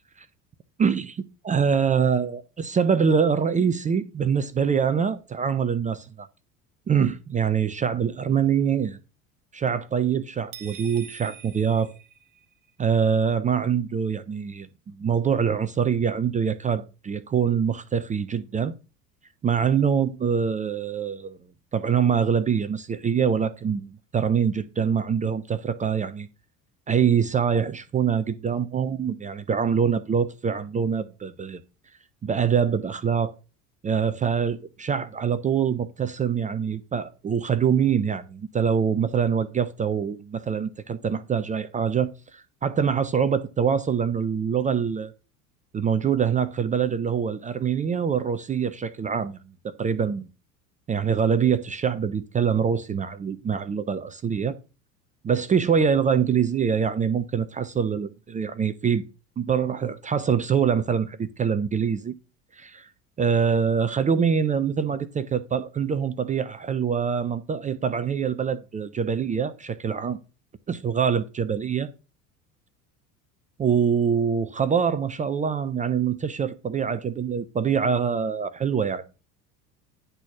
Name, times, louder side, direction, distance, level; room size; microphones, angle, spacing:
voice 1, 0.8-6.3 6.9-9.0 9.5-11.9 12.8-18.7 19.4-21.4 21.7-26.3 26.9-31.6 32.2-33.3 33.8-45.1 45.7-50.3 50.9-54.6 55.2-59.0 59.4-62.2 62.5-62.9 63.2-70.2 70.7-71.9 73.6-79.0, right 7 dB, 15° right, 0.5 m, -24 dB
sound 1, 10.5-12.7, right 9 dB, 50° right, 1.4 m, -45 dB
10.0 x 4.1 x 5.8 m
figure-of-eight pair, 70°, 48 cm